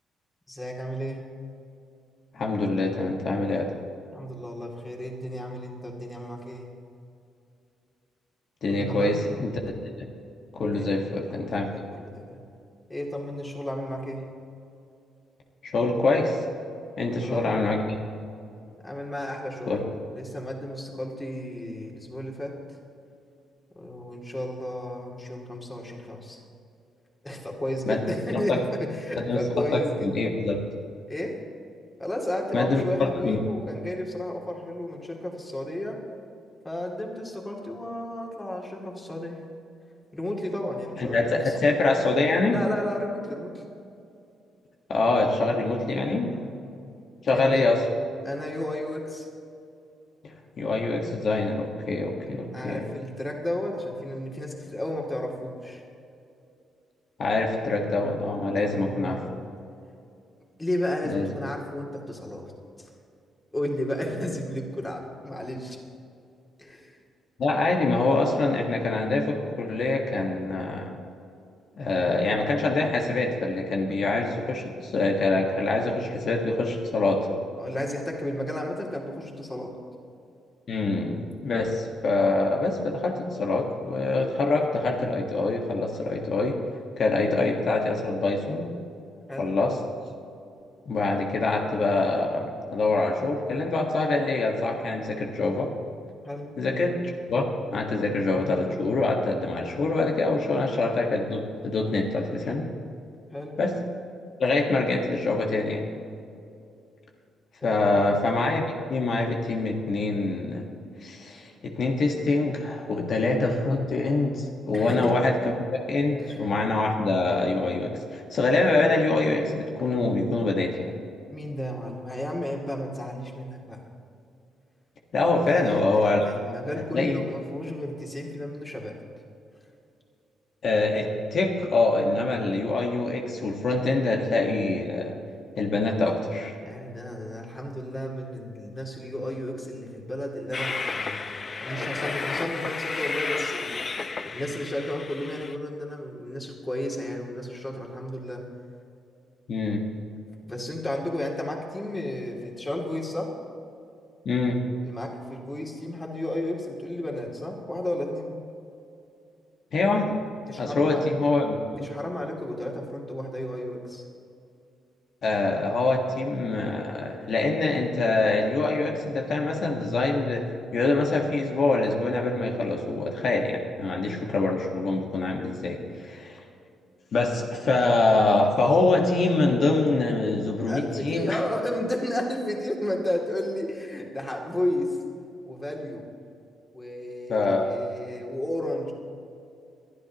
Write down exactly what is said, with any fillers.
ازيك عامل ايه؟ الحمد لله تمام. انت عامل ايه يا ادم؟ الحمد لله والله بخير. ايه الدنيا عامل ايه انت والدنيا عامله معاك ايه؟ كله الدنيا تمام؟ كويس. انت الدنيا كله زي الحمد الفل. لله انت الحمد عامل لله ايه؟ كله تمام. ايه طمني الشغل عامل معاك ايه؟ شغل كويس. انت الحمد الشغل عامل لله. معاك ايه؟ عامل معايا احلى شغل. كويس. لسه مقدم استقالتي الاسبوع اللي فات، وان شاء الله مش يوم خمسة وعشرين خمسة. فكويس جدا. مقدم استقالتك مقدم فكويس استقالتك من جدا. ايه بالظبط؟ ايه؟ خلاص قعدت معاهم مقدم شويه استقالتك من حلوين، وكان جاي لي بصراحه اوفر حلو من شركه في السعوديه، فقدمت استقالتي وهطلع على شركه في السعوديه. ريموتلي طبعا، يعني انت شغال هتس- ريموتلي. هتسافر على السعودية لا يعني؟ لا لا، ريموتلي ريموتلي. اه، هتشتغل ريموتلي يعني؟ شغال انت؟ ايه اصلا؟ انا يو اي يو اكس. يو اي يو اكس ديزاينر. اوكي اوكي اوكي. عارف التراك دوت؟ عشان في ان في ناس كتير قوي ما بتعرفوش. عارف التراك دوت. اه، ما لازم اكون عارفه. ليه بقى لازم لازم. تكون عارفه وانت في اتصالات؟ قول لي بقى. لازم ليه تكون عارفه؟ معلش. لا عادي، ما هو اصلا احنا كان عندنا في الكلية كان آه يعني ما كانش عندنا حاسبات، فاللي كان بي عايز يخش اتص- كان كان اللي عايز يخش حاسبات بيخش اتصالات. اه، اللي عايز يحتك بالمجال عامه كان بيخش اتصالات. امم بس ف بس فدخلت اتصالات واتخرجت، دخلت الاي تي اي، خلصت الاي تي اي. كان الاي تي اي بتاعتي اصلا بايثون. حلو. خلصت. وبعد كده قعدت بقى ادور على شغل. كلمت واحد صاحبي قال لي انصحك يعني تذاكر جافا. حلو. ذاكرت جافا، قعدت اذاكر جافا ثلاث شهور، وقعدت اقدم على شغل. وبعد كده اول شغل انا اشتغلتها كانت دوت, دوت نت اساسا. حلو. بس لغايه ما رجعت للجافا تاني يعني. ف... فمعايا في التيم معايا في التيم اتنين اتنين تيستنج وتلاتة فرونت اند، وانا واحد كمان باك اند، ومعانا واحدة يو اي يو اكس. بس غالبا انا اليو اي يو اكس بتكونوا بيكونوا بدات يعني. مين ده يا معلم؟ يا عم عيب بقى، ما تزعلنيش منك بقى. لا هو ده فعلا هو هو ده المجال كله هتلاقي ما فيهوش غير تسعين في المية منه شباب. آه، التك اه انما اليو اي يو اكس والفرونت اند هتلاقي آه، البنات اكتر. يعني ده انا ده انا الحمد لله من الناس اليو اي يو اكس اللي في البلد، اللي انا يعني مش عشان مش مصنف نفسي كده والله، بس ال... الناس اللي شغاله كمان كلهم يعني بيقولوا ان انا من الناس الكويسه يعني، والناس الشاطره الحمد لله. امم بس انتوا عندكم يعني انت معاك تيم في شغال فويس صح؟ امم اللي معاك في الفويس تيم حد يو اي يو اكس بتقول لي بنات صح؟ واحده ولا اتنين؟ هي واحدة. مش اصل هو حرام عليك؟ التيم هو مش حرام عليكم يبقوا ثلاثه فرونت وواحده يو اي يو اكس؟ آه هو التيم آه لان انت اليو اي يو اكس انت بتعمل مثلا ديزاين، بيقعدوا مثلا في اسبوع ولا اسبوعين قبل ما يخلصوه. اتخيل يعني، انا ما عنديش فكره برضه شغلهم بيكون عامل ازاي. بس ف... فهو تيم من ضمن سبعمية ألف تيم. تيم، اه. من ضمن ألف تيم، ما انت هتقول لي ده فويس وفاليو و... ف واورنج.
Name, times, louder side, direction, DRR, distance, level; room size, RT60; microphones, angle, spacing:
voice 1, 0.5-1.2 4.1-6.7 8.7-9.2 10.7-12.4 12.9-14.3 17.0-17.5 18.8-19.7 20.1-22.8 23.7-26.4 27.2-30.1 31.1-31.4 32.0-36.0 36.6-39.4 40.1-41.6 42.5-43.6 46.1-46.6 47.3-47.7 48.2-49.3 52.5-55.8 58.5-59.3 60.6-62.5 62.8-62.9 63.5-65.8 66.6-67.0 73.9-74.0 77.6-79.7 89.3-89.5 96.2-96.5 103.3-103.6 107.6-108.2 113.0-113.1 114.7-115.1 116.2-116.5 121.3-123.8 125.4-129.0 136.6-148.4 150.4-153.3 154.8-158.3 160.5-161.1 161.7-164.0 180.7-185.0 185.5-186.0 186.7-188.9, left 1 dB, 15° left, 0 dB, 2.7 m, -33 dB
voice 2, 2.3-3.7 8.6-9.6 10.5-11.7 15.6-16.4 17.0-18.0 19.7-19.8 27.9-28.0 28.5-28.6 29.2-30.6 32.5-33.4 41.0-42.6 44.9-46.3 47.2-47.8 50.2-52.8 57.2-59.2 61.0-61.3 67.4-70.9 71.8-77.4 80.7-86.6 87.0-88.7 89.4-89.8 90.9-95.7 96.6-97.0 97.3-102.7 103.6-103.7 104.4-105.9 107.6-108.6 108.9-110.6 111.0-115.3 115.9-120.9 125.1-126.3 126.9-127.2 130.6-135.1 135.6-136.5 149.5-149.8 154.2-154.6 159.7-160.2 160.6-161.6 165.2-170.4 170.7-176.4 177.1-181.4 187.3-187.7, left 3 dB, 55° left, 1 dB, 1.6 m, -25 dB
Train, 140.5-145.5, left 4 dB, 35° left, 0.6 m, -32 dB
22.0 x 12.0 x 3.0 m, 2.5 s
cardioid pair, 90°, 0 cm